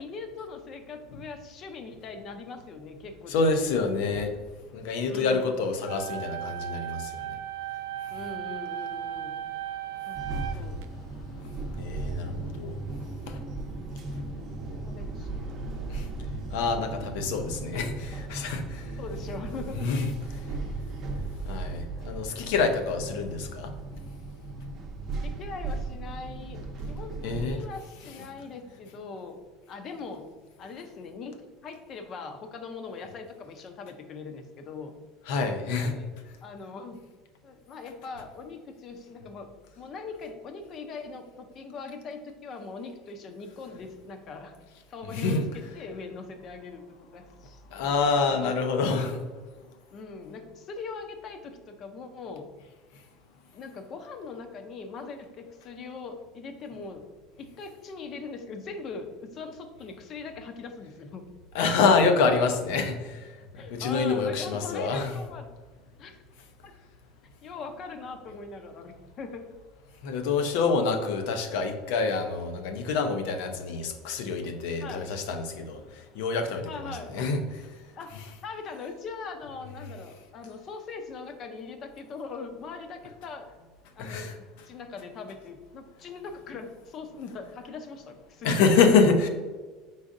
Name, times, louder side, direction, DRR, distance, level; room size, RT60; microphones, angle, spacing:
voice 1, 0.0-4.1 5.1-5.5 8.1-9.3 10.1-10.8 12.2-12.5 14.5-15.5 19.0-19.9 25.2-26.6 26.9-29.4 29.7-30.3 30.6-31.3 31.6-34.9 35.8-36.1 36.4-37.0 37.4-39.5 39.8-44.5 44.9-46.8 47.1-48.5 49.9-52.5 53.5-57.0 57.4-61.3 63.6-65.5 66.0-66.2 66.6-66.7 67.4-69.4 74.8-75.1 76.7-77.1 78.0-83.5 84.0-84.3 84.7-88.7, left 4 dB, 40° left, 6 dB, 0.6 m, -41 dB
voice 2, 3.3-4.3 4.7-7.1 11.8-12.8 13.3-13.4 15.9-16.0 16.5-18.9 19.7-20.1 21.5-23.8 27.2-27.6 35.3-35.9 45.1-45.4 47.7-49.2 61.5-63.2 63.7-65.2 70.0-75.8 76.1-77.6 84.0-84.3 88.4-89.3, left 4 dB, 80° left, 6 dB, 0.6 m, -26 dB
sound 1, 5.9-10.8, right 12 dB, 90° right, 0.3 m, -36 dB
sound 2, 10.1-27.6, right 3 dB, 40° right, 0.7 m, -36 dB
5.0 x 3.9 x 2.5 m, 1.4 s
cardioid pair, 145°, 0 cm